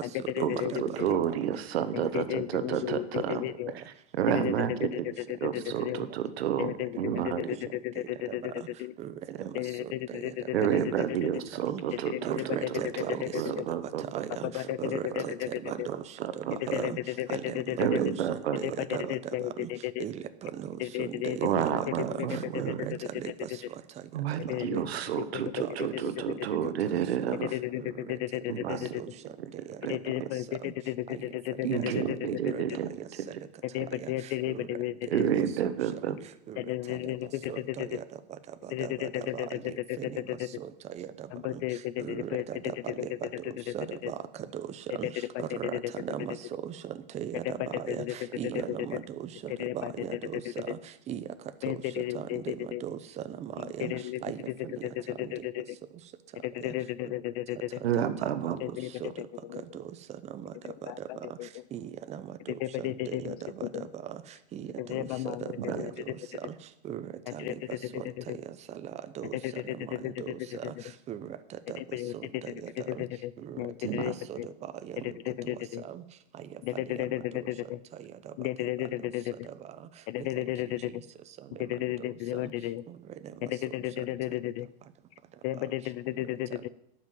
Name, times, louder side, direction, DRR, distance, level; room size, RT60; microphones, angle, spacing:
voice 1, 0.0-1.2 1.9-3.7 4.3-6.1 6.6-8.9 9.5-11.3 11.9-13.6 14.4-15.9 16.6-18.0 18.6-20.0 20.8-21.4 21.7-22.3 22.7-22.9 23.2-23.3 24.5-24.8 25.2-25.3 25.6-26.5 27.4-29.0 29.9-32.5 33.6-35.4 36.6-37.9 38.7-40.5 41.3-43.1 43.4-43.7 44.0-44.1 45.0-45.8 47.4-48.2 48.4-49.0 49.5-49.9 50.4-50.7 51.6-52.8 53.6-54.2 54.8-55.6 56.4-57.8 58.6-59.6 60.6-61.6 62.5-63.9 64.8-66.1 67.3-68.4 69.3-70.7 71.8-73.3 73.6-74.5 75.0-75.8 76.6-77.8 78.4-79.5 80.1-81.0 81.6-82.8 83.4-84.7 85.4-86.7, left 15 dB, 40° left, 17 dB, 0.5 m, -34 dB
voice 2, 0.8-3.4 4.2-5.0 5.4-6.7 7.0-7.6 10.5-14.3 14.8-15.2 16.2-16.9 17.8-18.6 21.4-23.0 24.1-27.5 28.5-28.9 29.8-30.3 31.6-32.9 35.1-36.1 57.8-58.6 65.7-65.8 73.8-74.1, right 9 dB, 80° right, 11 dB, 1.3 m, -30 dB
voice 3, 10.7-11.1 11.7-11.8 12.2-13.2 13.5-13.6 14.0-15.0 15.7-15.9 16.7-16.8 17.3-17.6 18.0-19.1 19.6-19.7 20.0-22.8 23.2-23.5 24.7-24.8 25.6-25.7 26.2-26.3 26.8-27.0 27.3-27.4 27.8-27.9 28.7-29.1 29.7-30.0 30.5-30.7 31.1-31.2 31.6-31.8 32.3-32.6 33.3-33.4 34.0-34.1 34.5-34.7 35.6-35.7 36.1-36.2 36.5-36.6 36.9-37.0 37.5-38.0 38.8-40.2 40.6-41.6 42.0-43.1 43.7-44.2 44.5-44.7 44.9-45.1 45.4-46.3 46.6-47.4 47.8-50.8 51.1-51.2 51.7-53.0 53.3-53.5 53.8-53.9 54.2-54.4 55.2-55.3 59.0-59.1 59.7-59.8 60.3-60.5 61.7-62.5 63.1-63.3 64.1-64.2 64.5-64.7 65.7-65.9 66.4-66.5 66.8-67.4 69.1-69.9 70.2-70.7 71.1-71.3 71.7-71.8 72.1-72.2 72.9-73.0 73.4-73.6 74.0-74.5 74.8-75.0 75.9-76.0 76.7-77.1 78.3-78.4 79.4-79.5 82.4-82.5 82.9-83.0, right 10 dB, 20° right, 11 dB, 0.7 m, -39 dB
12.0 x 6.2 x 9.3 m, 0.77 s
supercardioid pair, 135°, 31 cm